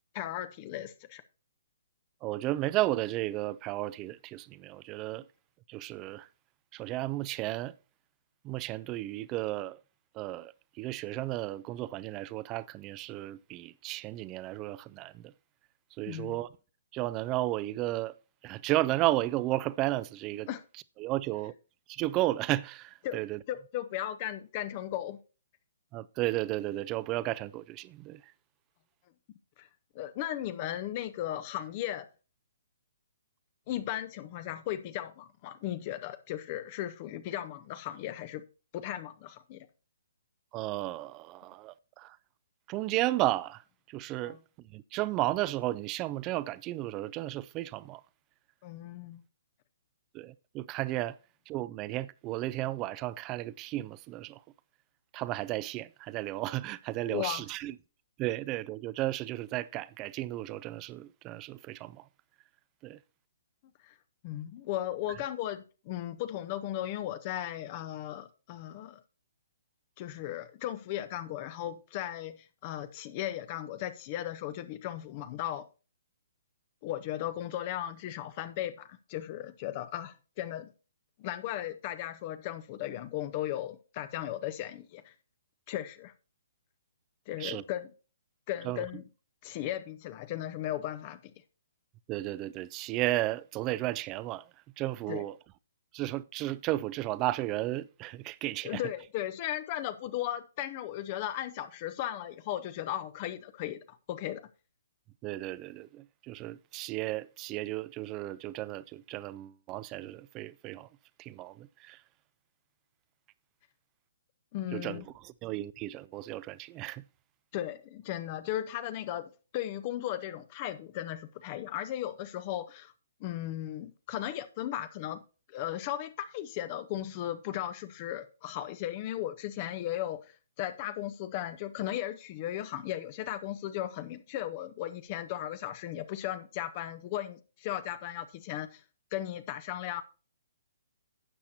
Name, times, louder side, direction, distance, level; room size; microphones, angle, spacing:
voice 1, 0.1-1.2 16.1-16.4 20.5-20.6 23.0-23.2 23.5-25.2 29.6-29.7 29.9-32.1 33.7-38.4 38.7-39.7 44.2-44.4 48.6-49.2 57.0-57.4 63.8-63.9 64.2-69.0 70.0-75.7 76.8-80.7 81.2-85.1 85.7-86.1 87.3-87.9 88.5-89.0 89.4-91.2 95.1-95.2 98.6-104.5 114.5-115.1 117.5-122.9 123.2-125.2 125.5-138.8 139.1-140.0, left 12 dB, 35° left, 0.7 m, -36 dB
voice 2, 2.2-5.2 5.7-6.3 6.7-7.7 8.4-9.8 10.1-15.3 16.0-16.5 16.9-18.1 18.4-20.5 21.0-21.5 21.9-23.4 25.9-28.2 40.5-42.2 42.7-43.6 43.9-44.4 44.7-48.0 50.1-51.2 51.5-54.4 55.1-57.7 58.2-62.0 62.8-63.0 87.4-87.6 88.6-88.8 92.1-94.5 94.8-95.3 95.9-98.8 105.2-110.9 111.2-112.0 114.7-117.0, right 16 dB, 25° right, 0.5 m, -33 dB
12.0 x 8.4 x 2.8 m
figure-of-eight pair, 130°, 0 cm